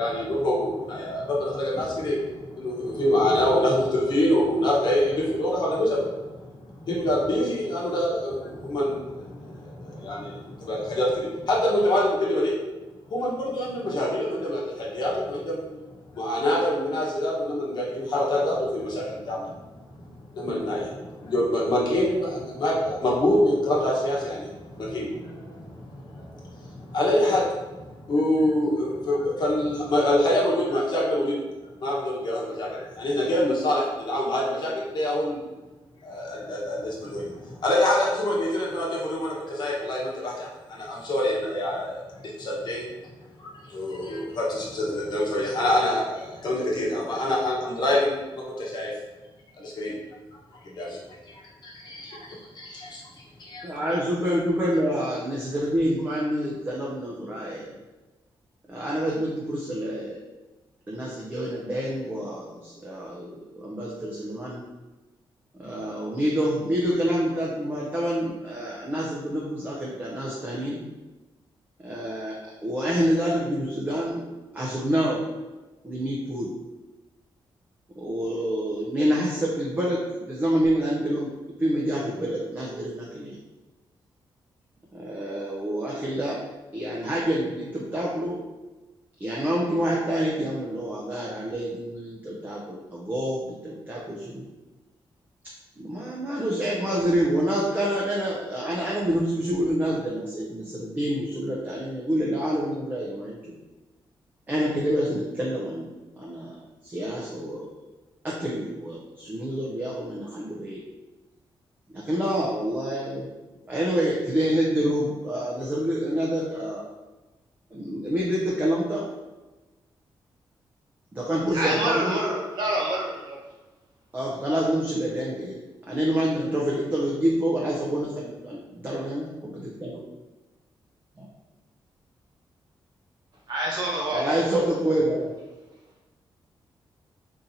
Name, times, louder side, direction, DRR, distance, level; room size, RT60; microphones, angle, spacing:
voice 1, 0.0-12.6 13.1-15.8 16.1-31.4 31.8-35.5 36.0-42.9 43.4-48.9 49.6-49.9 50.3-50.4 50.7-51.0 51.3-53.0 53.4-54.0, left 1 dB, 55° left, -4 dB, 1.0 m, -26 dB
voice 2, 53.6-57.7 58.7-60.2 60.9-64.6 65.6-70.8 71.8-72.3 72.6-74.2 74.5-75.2 75.8-76.5 77.9-81.3 81.6-83.4 84.9-86.4 86.7-88.4 89.2-94.4 95.8-103.5 104.5-105.9 106.2-106.6 106.8-107.7 108.2-110.8 111.9-113.3 113.7-116.8 117.7-119.0 121.1-122.2 124.1-125.6 125.9-130.0 134.1-135.3, equal, 20° right, -5 dB, 0.5 m, -27 dB
voice 3, 121.5-123.4 133.5-134.2, right 1 dB, 55° right, -4 dB, 1.0 m, -27 dB
3.8 x 2.8 x 2.7 m, 1.1 s
wide cardioid pair, 155°, 9 cm